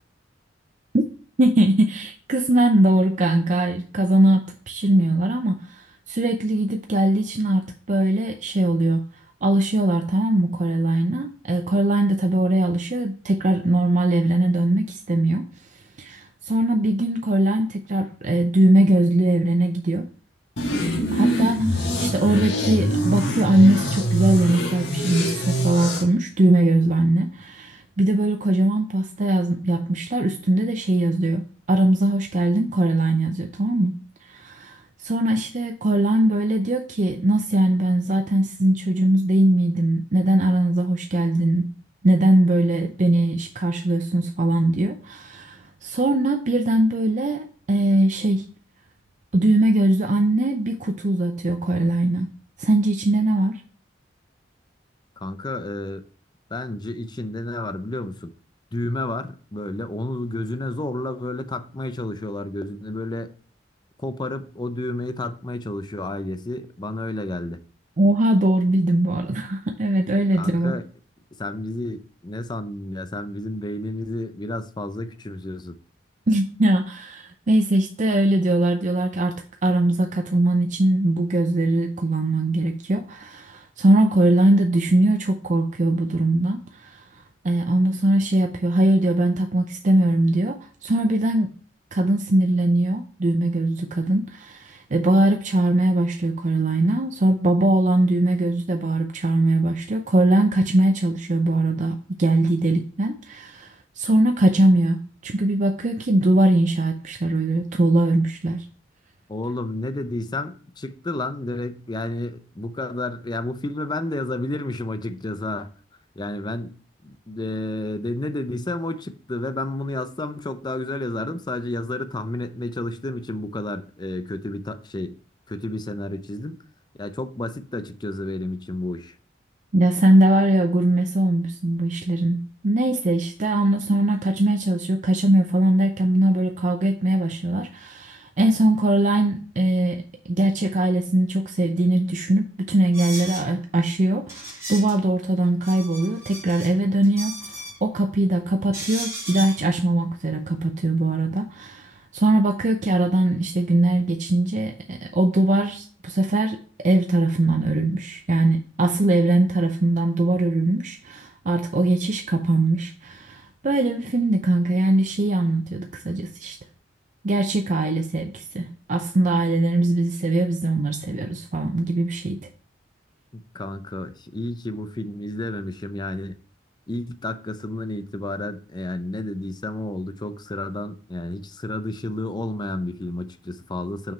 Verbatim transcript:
Kısmen doğru kanka. Kazana atıp pişirmiyorlar ama sürekli gidip geldiği için artık böyle şey oluyor. Alışıyorlar, tamam mı, Coreline'a? E, Coraline de tabii oraya alışıyor. Tekrar normal evrene dönmek istemiyor. Sonra bir gün Coraline tekrar e, düğme gözlü evrene gidiyor. Hatta işte oradaki bakıyor, annesi çok güzel yemekler pişirmiş, sofralar kurmuş. Düğme gözlü anne. Bir de böyle kocaman pasta yaz, yapmışlar. Üstünde de şey yazıyor. Aramıza hoş geldin Coraline yazıyor, tamam mı? Sonra işte Coraline böyle diyor ki, nasıl yani, ben zaten sizin çocuğunuz değil miydim? Neden aranıza hoş geldin? Neden böyle beni karşılıyorsunuz falan diyor. Sonra birden böyle eee, şey düğme gözlü anne bir kutu uzatıyor Coreline'a. Sence içinde ne var? Kanka e, bence içinde ne var biliyor musun? Düğme var böyle, onu gözüne zorla böyle takmaya çalışıyorlar, gözüne böyle koparıp o düğmeyi takmaya çalışıyor ailesi. Bana öyle geldi. Oha, doğru bildim bu arada. Evet, öyle diyorlar. Kanka sen bizi ne sandın ya, sen bizim beynimizi biraz fazla küçümsüyorsun. Ya neyse, işte öyle diyorlar. Diyorlar ki artık aramıza katılman için bu gözleri kullanman gerekiyor. Sonra Coraline de düşünüyor, çok korkuyor bu durumdan. Ee, ondan sonra şey yapıyor. Hayır diyor, ben takmak istemiyorum diyor. Sonra birden kadın sinirleniyor. Düğme gözlü kadın. E, bağırıp çağırmaya başlıyor Coraline'a. Sonra baba olan düğme gözlü de bağırıp çağırmaya başlıyor. Coraline kaçmaya çalışıyor bu arada geldiği delikten. Sonra kaçamıyor. Çünkü bir bakıyor ki duvar inşa etmişler öyle. Tuğla örmüşler. Oğlum ne dediysem çıktı lan direkt, yani bu kadar ya, bu filmi ben de yazabilirmişim açıkçası ha. Yani ben de, de- ne dediysem o çıktı ve ben bunu yazsam çok daha güzel yazardım. Sadece yazarı tahmin etmeye çalıştığım için bu kadar e, kötü bir ta- şey kötü bir senaryo çizdim. Ya çok basitti açıkçası benim için bu iş. Ya sen de var ya, gurmesi olmuşsun bu işlerin. Neyse işte ondan sonra kaçmaya çalışıyor. Kaçamıyor falan derken bunlar böyle kavga etmeye başlıyorlar. En son Coraline e, gerçek ailesini çok sevdiğini düşünüp bütün engelleri a- aşıyor. Duvar da ortadan kayboluyor. Tekrar eve dönüyor. O kapıyı da kapatıyor. Bir daha hiç açmamak üzere kapatıyor bu arada. Sonra bakıyor ki aradan işte günler geçince e, o duvar bu sefer ev tarafından örülmüş. Yani asıl evren tarafından duvar örülmüş. Artık o geçiş kapanmış. Böyle bir filmdi kanka. Yani şeyi anlatıyordu kısacası işte. Gerçek aile sevgisi. Aslında ailelerimiz bizi seviyor, biz de onları seviyoruz falan gibi bir şeydi. Kanka iyi ki bu filmi izlememişim yani, ilk dakikasından itibaren yani ne dediysem o oldu. Çok sıradan, yani hiç sıra dışılığı olmayan bir film açıkçası, fazla sıra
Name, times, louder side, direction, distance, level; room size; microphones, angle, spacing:
voice 1, 1.4-9.0 9.4-15.5 15.7-20.1 21.1-41.7 42.0-48.4 49.3-52.3 52.6-53.5 68.0-70.8 76.3-87.0 87.4-91.5 91.9-108.7 129.7-140.0 140.3-166.6 167.2-172.4, right 1 dB, 40° right, 0.5 m, -21 dB
sound 1, 20.6-26.0, right 1 dB, 75° left, 1.5 m, -24 dB
voice 2, 55.2-56.0 56.5-58.3 58.7-63.3 64.0-67.6 70.3-70.9 71.4-75.8 109.3-115.7 116.2-116.8 117.0-125.2 125.5-126.6 127.0-129.1 173.3-176.3 176.9-184.1, left 2 dB, 25° left, 0.5 m, -31 dB
sound 2, 142.9-143.5 144.3-145.0 145.4-146.7 147.0-147.8 148.7-149.6, right 1 dB, 15° right, 2.1 m, -35 dB
6.1 x 4.8 x 4.4 m
head